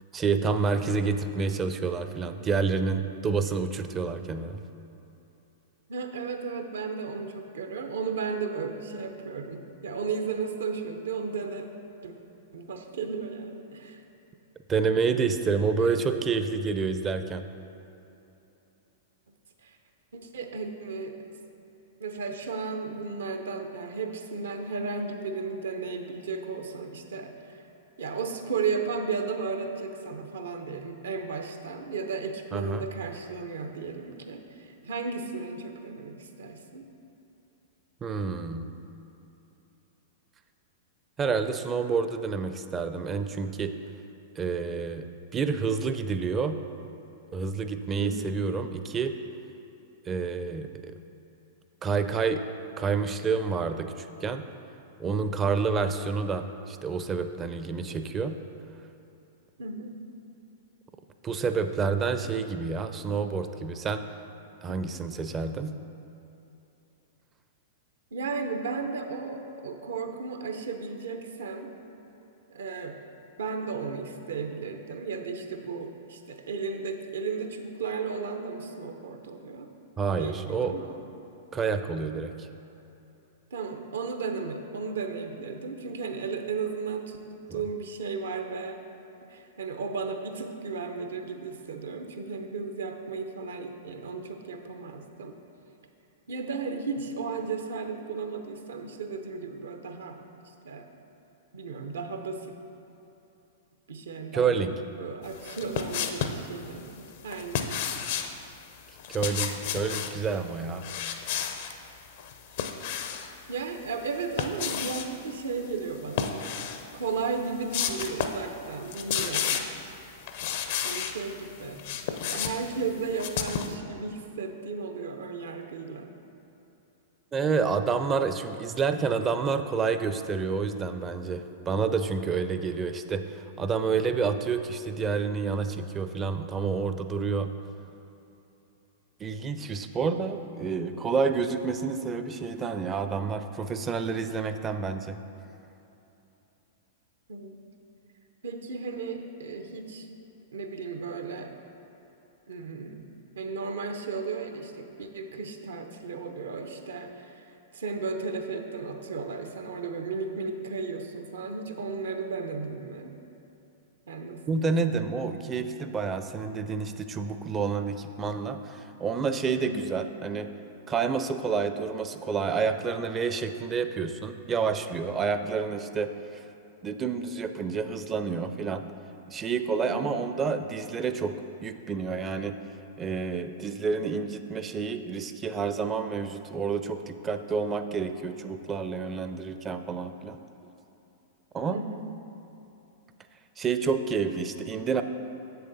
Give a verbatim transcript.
Şeye tam merkeze getirtmeye çalışıyorlar filan. Diğerlerinin dobasını uçurtuyorlar kenara. Ha, evet evet ben de onu çok görüyorum. Onu ben de böyle şey yapıyorum. Ya onu izlemesi de hoşuma gidiyor. Onu denerim bana geliyor yani. Denemeyi de isterim. O böyle çok keyifli geliyor izlerken. Peki hani, mesela şu an bunlardan yani hepsinden herhangi birini deneyebilecek olsan işte ya o sporu yapan bir adam öğretecek sana falan diyelim en baştan ya da ekipmanını Aha. karşılamıyor diyelim ki. Hangisini en çok denemek istersin? Hmm. Herhalde snowboard'u denemek isterdim. En çünkü eee, bir hızlı gidiliyor. Hızlı gitmeyi seviyorum. İki eee kaykay kaymışlığım vardı küçükken. Onun karlı versiyonu da işte o sebepten ilgimi çekiyor. Hı hı. Bu sebeplerden şey gibi ya, snowboard gibi. Sen hangisini seçerdin? Yani ben de o, o korkumu aşabileceksem e, ben de onu isteyebilirdim. Ya da işte bu işte elinde elinde çubuklarla olan da mı snowboard oluyor? Hayır. Anlamadım O ama. kayak oluyor direkt. Tamam, onu deneme, onu deneyebilirdim. Çünkü hani ele- en azından tuttuğum bir şey var ve hani o bana bir tık güven verir gibi hissediyorum. Çünkü hani hız yapmayı falan yani onu çok yapamazdım. Ya da hani hiç o an cesaret bulamadıysam işte dediğim gibi böyle daha işte bilmiyorum daha basit bir şey daha Curling. böyle aksiyonel bir şey yapabilirim. Aynen. Curling. Curling güzel ama ya. Yani e- evet ama birazcık bir şey geliyor bana. Kolay gibi değil uzaktan. Bilmiyorum. Hani şey gibi. Herkes de yaparmış gibi hissettiğim oluyor ön yargıyla. Evet, adamlar çünkü izlerken adamlar kolay gösteriyor o yüzden bence. Bana da çünkü öyle geliyor işte. Adam öyle bir atıyor ki işte diğerini yana çekiyor filan. Tam o orada duruyor. İlginç bir spor da e, kolay gözükmesinin sebebi şeyden ya, adamlar profesyonelleri izlemekten bence. Evet. Peki hani e, hiç ne bileyim böyle hmm, hani normal şey oluyor ya işte bir, bir kış tatili oluyor işte seni böyle teleferikten atıyorlar sen orada böyle minik minik kayıyorsun falan hiç onları denedin mi? Yani Bunu nasıl? denedim. O keyifli bayağı. Senin dediğin işte çubuklu olan ekipmanla. Onunla şey de güzel. Hani kayması kolay, durması kolay. Ayaklarını V şeklinde yapıyorsun. Yavaşlıyor. Ayaklarını işte de dümdüz yapınca hızlanıyor filan. Şeyi kolay ama onda dizlere çok yük biniyor. Yani e, dizlerini incitme şeyi riski her zaman mevcut. Orada çok dikkatli olmak gerekiyor çubuklarla yönlendirirken falan filan. Ama Hı hı. şey çok keyifli işte indin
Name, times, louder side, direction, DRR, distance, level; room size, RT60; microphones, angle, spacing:
voice 1, 0.1-4.6 14.7-17.4 32.5-32.9 38.0-38.7 41.2-43.7 44.4-45.1 45.3-46.6 47.3-49.1 50.1-50.9 51.8-52.4 52.8-54.5 55.0-58.4 61.2-64.0 64.6-65.8 80.0-80.8 81.5-82.5 87.5-87.6 104.3-104.7 109.1-110.9 127.3-137.5 139.2-145.2 164.5-170.5 170.9-176.4 176.8-178.9 179.3-181.4 181.6-182.6 183.0-190.4 191.5-191.8 193.6-195.0, right 5 dB, 25° right, 8 dB, 0.4 m, -29 dB
voice 2, 5.9-11.7 12.0-12.2 12.5-14.0 15.8-16.0 19.6-19.8 20.1-21.2 22.0-27.6 28.0-36.8 48.0-48.3 59.6-60.0 68.1-71.7 72.5-73.0 73.4-79.7 80.2-81.0 83.5-88.8 89.3-95.3 96.3-100.9 101.5-102.4 103.9-104.5 105.0-107.7 113.5-116.4 116.9-119.6 120.8-121.9 122.3-126.2 147.3-147.6 148.4-150.1 150.5-151.5 152.5-153.1 153.4-163.1 164.1-164.8 169.6-169.9 179.9-180.2 191.7-192.1, right 4 dB, 75° right, 6 dB, 0.7 m, -34 dB
sound 1, 105.4-106.4 107.3-108.3 109.0-110.2 110.8-111.7 112.2-113.3 114.2-115.1 116.1-116.8 117.2-117.3 117.7-118.5 118.8-119.8 120.3-121.2 121.6-123.8, left 8 dB, 55° left, 0.5 m, -32 dB
7.7 x 6.8 x 3.9 m, 2.9 s
hypercardioid pair, 105°, 0 cm